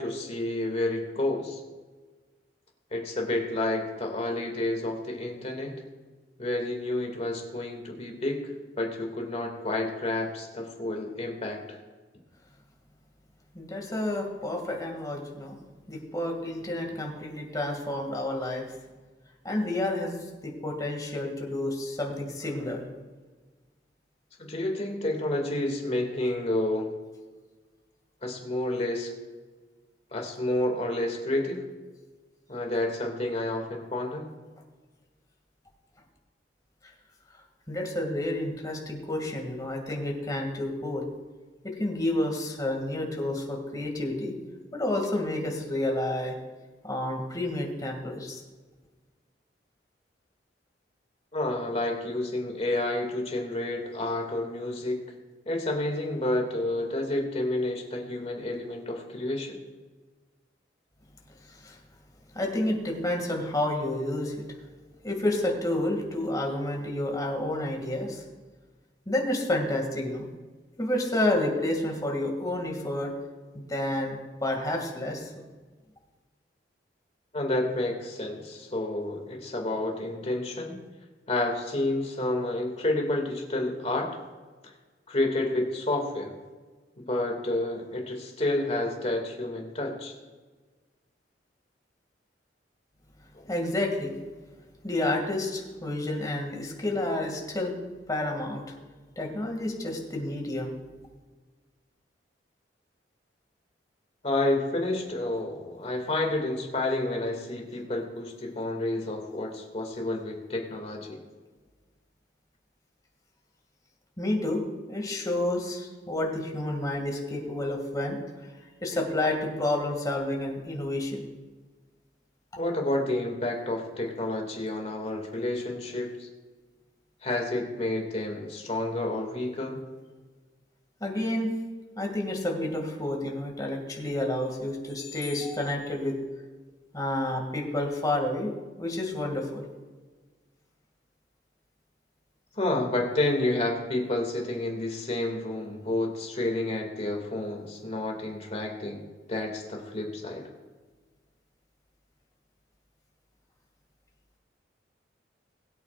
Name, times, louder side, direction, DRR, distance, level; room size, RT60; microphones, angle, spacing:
voice 1, 0.0-1.6 2.9-5.7 6.4-8.4 8.8-11.8 24.4-26.9 28.2-29.1 30.1-31.6 32.5-34.3 51.3-55.0 55.5-59.6 77.3-80.8 81.3-84.2 85.1-86.3 87.0-90.1 93.4-93.5 104.2-111.2 122.6-126.3 127.2-129.8 142.6-149.0 149.3-150.4, left 1 dB, 35° left, 1 dB, 2.4 m, -30 dB
voice 2, 13.5-15.6 15.9-18.6 19.4-20.2 20.4-22.8 37.7-41.0 41.6-44.4 44.7-46.3 46.8-48.4 61.6-61.8 62.3-64.4 65.0-68.2 69.1-70.3 70.8-73.1 73.5-75.3 93.5-94.1 94.8-97.7 98.1-98.6 99.2-100.7 114.2-114.6 114.9-118.2 118.8-121.2 131.0-131.5 132.0-136.2 136.9-138.5 138.8-139.6, left 1 dB, 20° left, 1 dB, 2.4 m, -30 dB
22.0 x 8.8 x 2.5 m, 1.3 s
head